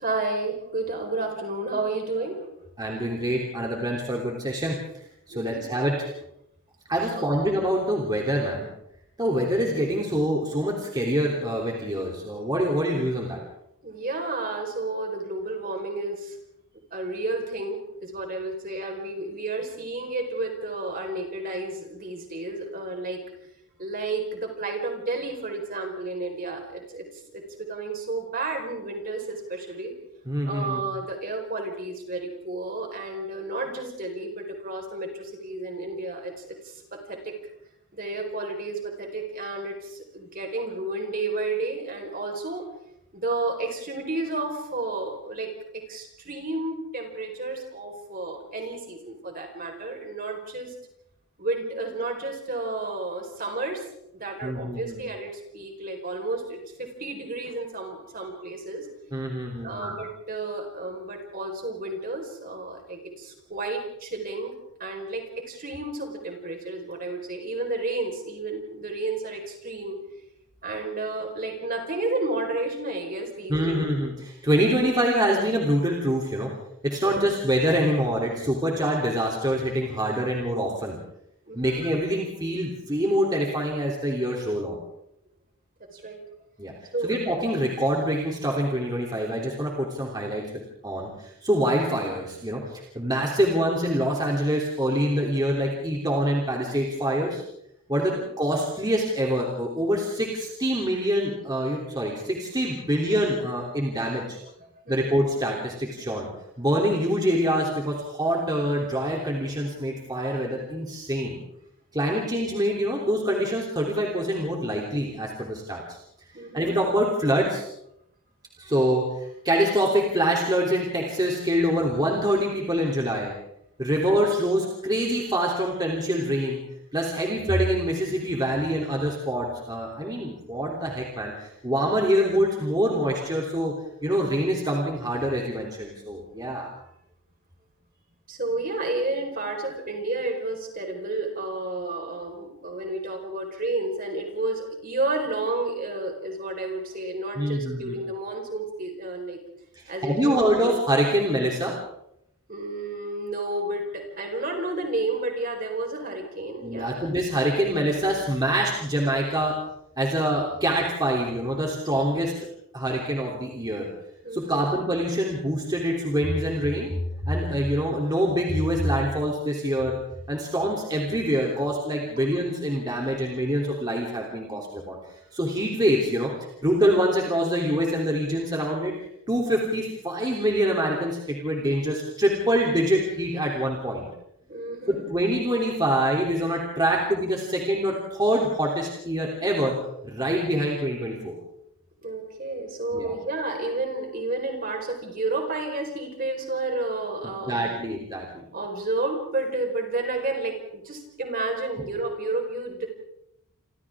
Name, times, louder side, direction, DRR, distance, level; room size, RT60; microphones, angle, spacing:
voice 1, 0.0-2.4 5.3-5.6 7.1-7.2 13.8-16.3 16.9-23.2 23.8-27.1 27.3-29.9 30.5-37.4 37.9-42.7 43.1-50.7 51.4-53.8 54.1-58.9 59.6-64.5 64.8-70.0 70.6-73.8 77.0-77.3 81.5-81.8 85.9-86.2 86.9-87.1 97.9-98.2 104.8-105.1 116.3-116.7 123.9-124.2 138.3-149.4 149.9-150.7 152.5-156.9 164.2-164.7 184.5-185.0 192.0-197.9 198.5-202.9, right 2 dB, 40° right, 3 dB, 4.7 m, -31 dB
voice 2, 2.8-4.8 5.3-5.9 6.9-8.7 9.2-13.4 30.2-30.8 54.4-55.0 59.1-60.0 73.5-76.5 76.8-81.0 81.5-84.8 86.6-86.7 87.0-90.4 90.8-97.4 97.9-104.4 104.9-106.3 106.6-111.4 111.9-115.8 116.5-117.6 118.6-119.1 119.4-123.3 123.8-126.6 126.9-133.7 134.0-136.7 147.4-148.0 149.7-151.7 156.6-159.5 160.0-162.3 162.7-163.9 164.3-167.0 167.2-170.0 170.3-175.0 175.3-176.3 176.6-178.9 179.3-184.1 184.9-189.8 190.0-191.4 192.9-193.2 197.2-198.4, equal, 20° right, -1 dB, 3.2 m, -25 dB
28.0 x 27.0 x 3.7 m, 0.77 s
head